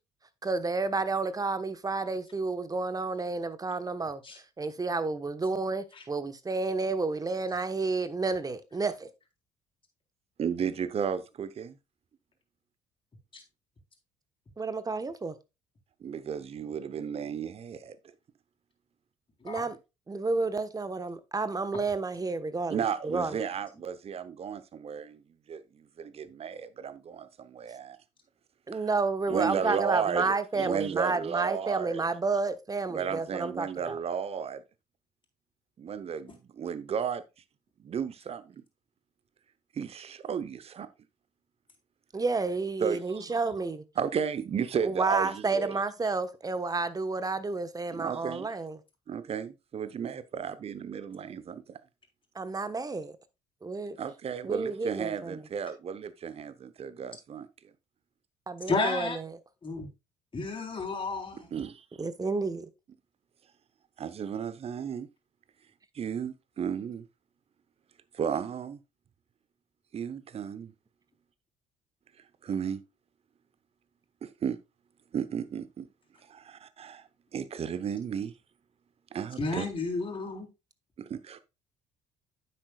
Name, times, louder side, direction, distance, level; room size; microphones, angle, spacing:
voice 1, 0.4-4.2 4.6-9.1 14.6-15.3 19.4-19.8 20.1-23.4 28.7-34.0 42.1-43.8 44.8-48.8 52.3-53.2 53.6-54.0 54.4-55.4 58.5-59.4 62.0-62.7, right 3 dB, 25° right, 1.1 m, -30 dB
voice 2, 10.4-11.7 16.0-18.0 22.7-25.2 25.5-25.6 26.0-28.0 29.3-32.0 32.9-34.6 35.8-37.2 37.8-38.6 39.7-40.9 42.8-43.4 44.0-45.7 47.9-48.5 49.1-51.8 54.0-57.5 61.5-61.8 64.0-65.1 65.9-67.0 68.1-68.8 69.9-70.7 72.4-72.8 74.2-74.6 75.1-75.9 76.3-77.0 77.3-78.3 79.1-79.7 81.0-81.4, right 7 dB, 45° right, 0.9 m, -34 dB
voice 3, 58.7-59.2 59.6-59.9 60.3-61.5 79.4-80.5, left 3 dB, 35° left, 3.8 m, -31 dB
9.8 x 7.7 x 2.3 m
hypercardioid pair, 55°, 15 cm